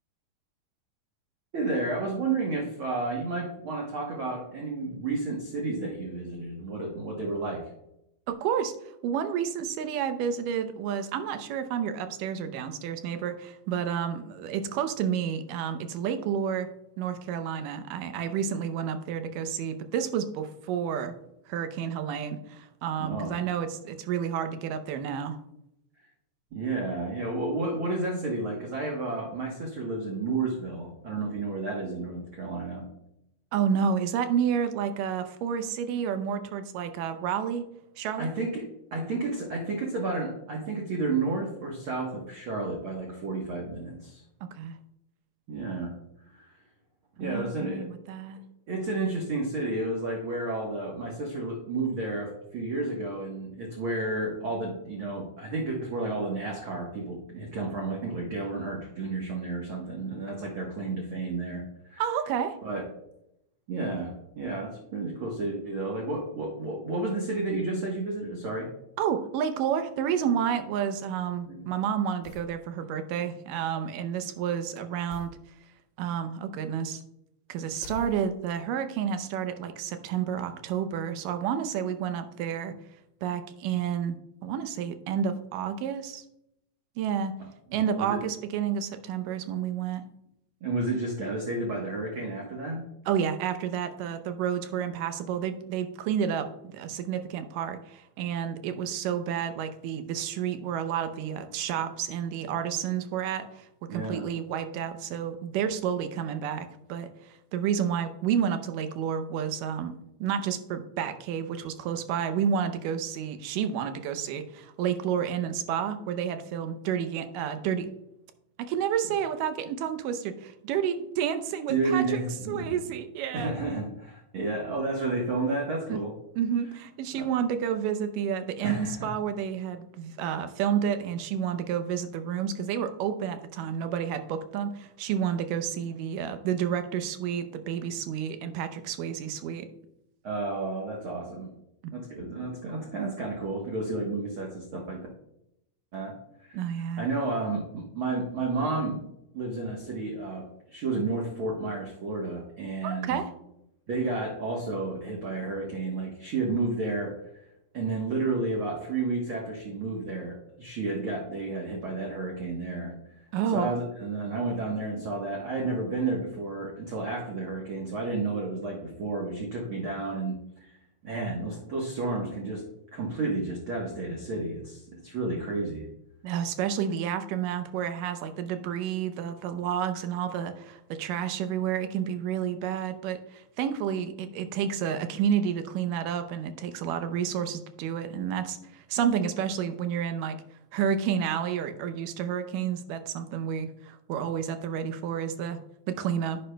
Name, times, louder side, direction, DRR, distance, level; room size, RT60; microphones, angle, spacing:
voice 1, 1.5-7.6 23.0-23.3 26.5-32.8 38.2-44.2 45.5-46.0 46.3-46.5 47.2-47.9 48.7-61.6 61.9-62.0 62.6-62.9 63.7-68.7 71.5-71.6 87.7-88.2 90.6-92.9 103.9-104.3 121.7-122.8 123.3-126.1 127.2-127.3 128.6-129.1 140.2-141.5 141.9-145.1 145.9-146.1 146.5-146.6 147.0-149.0 149.3-153.2 153.9-157.1 157.7-162.9 163.5-170.8 171.0-172.6 172.9-175.9, right 3 dB, 60° right, -1 dB, 1.4 m, -31 dB
voice 2, 8.3-8.7 9.0-16.7 17.0-21.1 21.5-25.4 33.5-37.6 38.0-38.3 44.6-44.8 47.2-48.4 62.0-62.6 69.0-75.3 76.0-77.0 77.5-82.7 83.2-84.2 84.4-86.2 87.0-87.3 87.7-90.0 93.1-117.9 118.6-122.2 122.5-123.6 125.9-126.0 126.4-139.7 141.8-141.9 146.5-147.1 152.8-153.3 163.3-163.7 176.2-190.4 190.7-195.6 195.9-196.4, right 8 dB, 80° right, 8 dB, 2.3 m, -30 dB
sound 1, 72.2-72.6 75.1-75.4 77.8-78.6, left 5 dB, 80° left, 2.0 m, -44 dB
10.5 x 8.4 x 2.2 m, 0.81 s
omnidirectional pair, 3.8 m